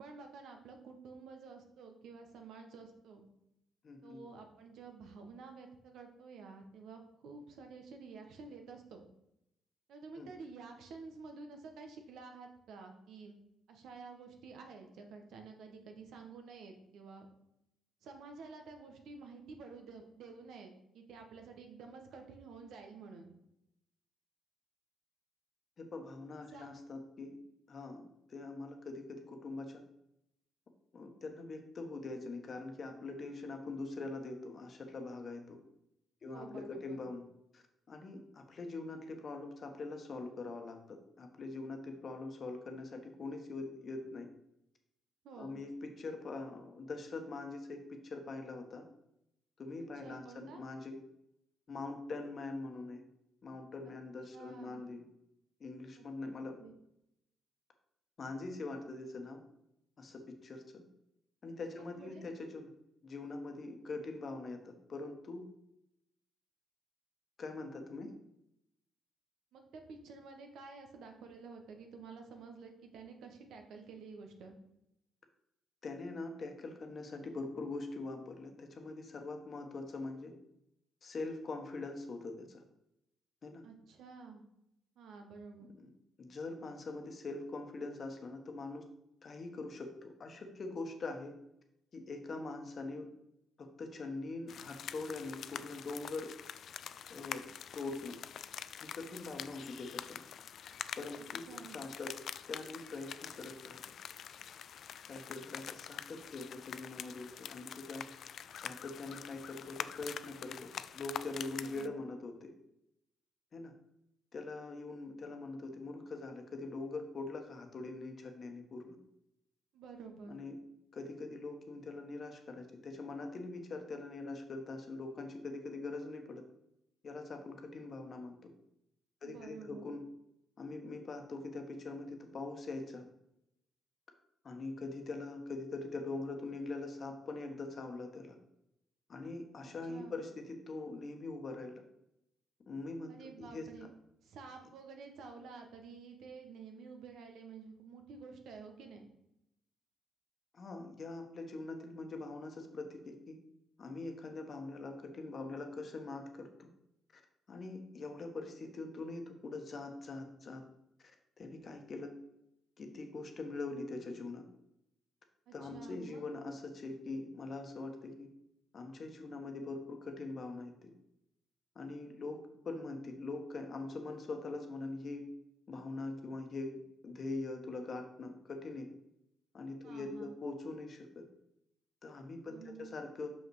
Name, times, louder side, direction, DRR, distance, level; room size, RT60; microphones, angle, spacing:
voice 1, 0.0-3.3 4.0-9.0 9.9-13.4 13.7-17.3 18.0-23.3 26.5-26.7 36.2-37.0 45.2-45.6 49.8-50.6 54.3-54.8 56.0-56.1 56.6-56.7 61.8-62.3 69.5-74.6 83.6-84.4 85.0-85.7 101.2-101.8 111.6-112.0 119.7-120.4 129.2-129.9 139.6-140.2 143.1-143.9 144.2-149.1 165.5-166.3 179.8-180.3 182.4-182.9, right 4 dB, 80° right, 4 dB, 1.2 m, -51 dB
voice 2, 3.8-4.2 10.1-10.3 25.8-27.4 27.7-29.8 30.9-35.6 36.2-37.2 37.5-44.3 45.4-48.8 49.6-51.0 51.7-53.0 53.4-55.0 55.6-56.6 58.2-59.4 60.0-60.8 61.4-62.7 63.0-65.5 67.4-68.1 75.8-80.3 81.0-82.6 83.4-83.6 85.8-85.9 86.2-88.8 89.2-91.3 91.9-93.1 93.6-96.3 97.1-97.5 97.7-98.2 98.8-100.2 101.0-102.1 102.5-103.8 105.1-108.0 108.6-112.5 113.5-113.7 114.3-119.0 120.3-120.6 120.9-126.4 127.0-128.3 129.2-130.1 130.6-133.1 134.4-138.3 139.1-141.7 142.7-143.9 150.5-153.4 153.8-156.7 157.1-157.2 157.5-160.6 161.4-162.1 162.8-164.4 165.5-168.3 168.7-170.9 171.7-172.4 172.6-175.3 175.7-176.7 177.0-178.9 179.5-181.2 182.0-183.3, left 3 dB, 45° left, 5 dB, 1.3 m, -43 dB
sound 1, 94.5-111.9, left 8 dB, 65° left, 0.3 m, -46 dB
5.7 x 5.4 x 4.8 m, 0.81 s
cardioid pair, 90°, 0 cm